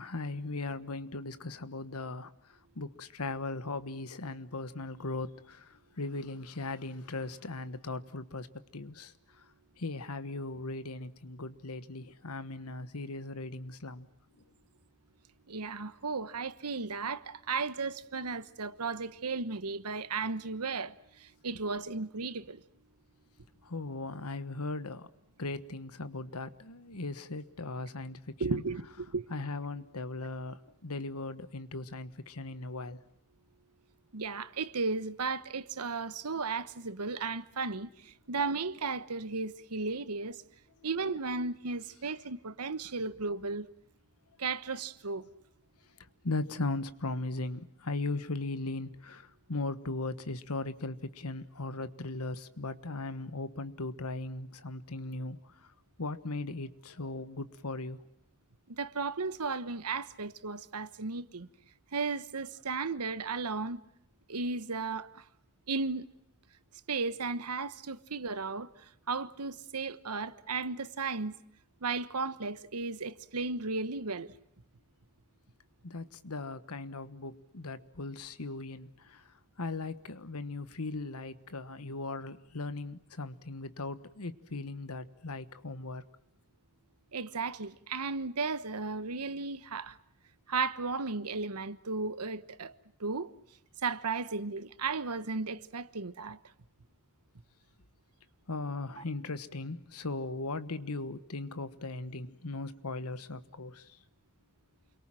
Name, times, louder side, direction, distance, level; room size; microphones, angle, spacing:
voice 1, 0.0-8.5 8.7-9.5 9.8-14.1 14.4-14.5 23.6-25.1 25.4-28.6 29.3-33.0 41.1-41.2 46.2-55.7 56.0-58.0 75.8-86.0 98.5-104.0, left 2 dB, 75° left, 1.3 m, -38 dB
voice 2, 15.5-22.6 28.4-29.3 34.1-40.4 40.8-43.7 44.4-45.2 58.7-61.5 61.9-63.8 64.3-65.2 65.7-66.0 66.9-68.7 69.1-71.3 71.8-74.3 87.1-90.0 90.5-92.7 93.0-93.3 93.8-96.4 99.0-99.1, right 4 dB, 90° right, 1.2 m, -35 dB
29.0 x 23.0 x 7.6 m
head